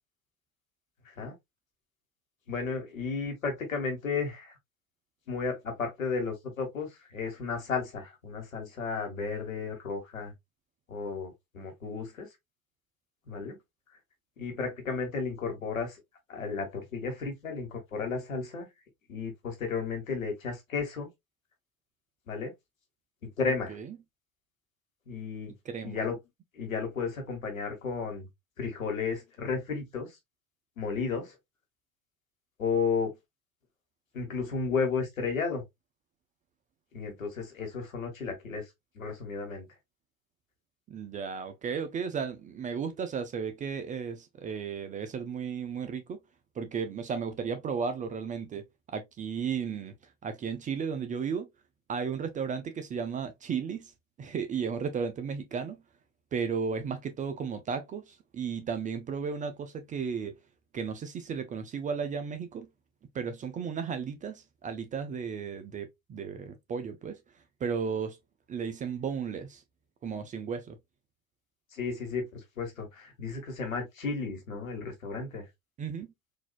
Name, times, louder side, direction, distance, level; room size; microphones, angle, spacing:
voice 1, 2.5-4.5 5.3-10.3 10.9-12.3 13.3-13.6 14.4-16.0 16.3-18.7 19.1-21.1 22.3-22.5 23.4-23.8 25.1-25.5 25.8-26.2 26.5-28.3 28.6-30.1 30.8-31.3 32.6-33.1 34.1-35.6 36.9-38.6 38.9-39.6 71.7-75.5, left 5 dB, 80° left, 1.3 m, -33 dB
voice 2, 25.6-26.1 40.9-46.2 46.6-48.6 48.9-49.9 50.2-51.5 51.9-53.9 54.2-55.8 56.3-60.3 60.7-62.7 63.1-67.2 67.6-68.2 68.5-69.6 70.0-70.8 75.8-76.1, right 6 dB, 20° right, 0.4 m, -34 dB
4.0 x 2.7 x 2.2 m
figure-of-eight pair, 75°, 40 cm